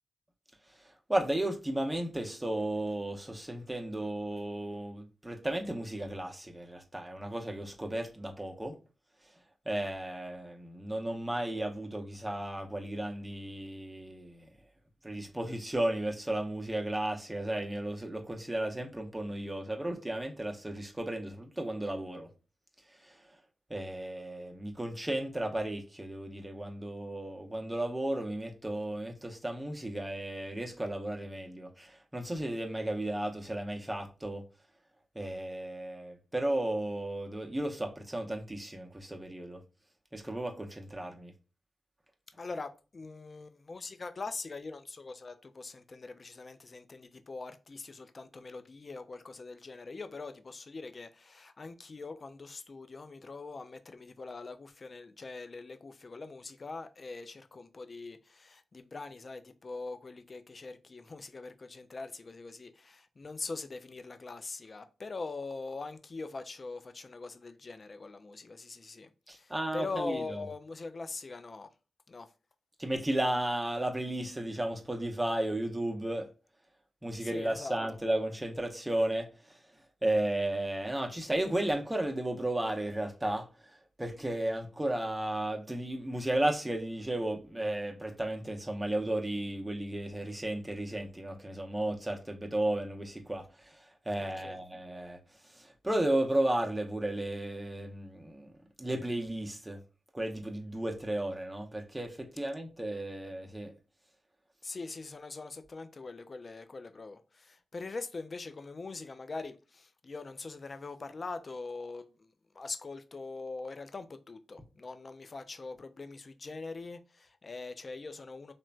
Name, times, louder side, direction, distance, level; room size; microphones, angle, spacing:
voice 1, 1.1-8.8 9.7-14.5 15.0-22.3 23.0-23.2 23.7-34.4 35.2-39.6 40.1-41.3 69.3-70.2 72.8-76.3 77.0-79.3 80.0-83.5 84.0-95.2 95.5-98.5 98.8-99.8 100.1-103.7, right 1 dB, 15° right, 0.6 m, -34 dB
voice 2, 42.4-71.7 72.1-72.3 77.2-77.8 94.2-94.6 104.6-112.3 112.5-118.5, left 3 dB, 50° left, 0.3 m, -42 dB
3.1 x 2.1 x 2.3 m
supercardioid pair, 40°, 0 cm